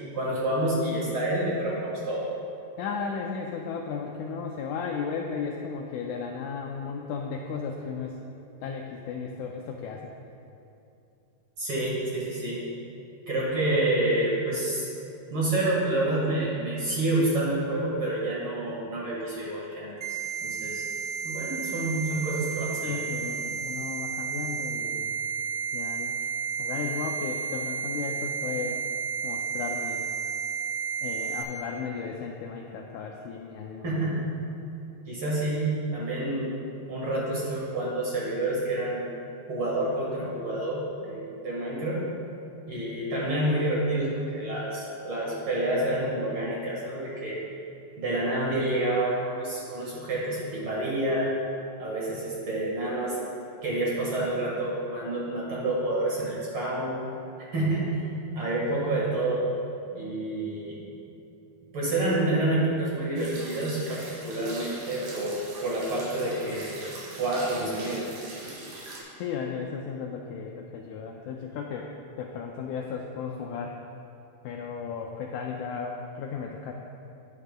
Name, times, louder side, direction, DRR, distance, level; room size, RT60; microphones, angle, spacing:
voice 1, 0.1-2.2 11.6-12.6 13.3-14.9 15.3-20.8 21.2-23.1 33.8-34.2 35.1-36.5 36.9-39.1 39.5-42.0 42.7-47.4 48.0-51.4 51.8-53.2 53.6-57.0 57.5-59.4 59.9-60.8 61.7-66.8 67.2-68.0, right 1 dB, 45° right, -6 dB, 2.1 m, -28 dB
voice 2, 2.8-8.2 8.6-10.1 22.8-25.1 25.7-26.1 26.6-28.8 29.2-30.0 31.0-33.9 69.2-71.9 72.2-73.8 74.4-76.7, left 6 dB, 85° left, 1 dB, 1.7 m, -35 dB
sound 1, 20.0-31.4, right 6 dB, 65° right, 2.0 m, -32 dB
sound 2, 63.2-69.0, right 2 dB, 80° right, 3.4 m, -42 dB
10.5 x 9.9 x 2.2 m, 2.7 s
omnidirectional pair, 3.8 m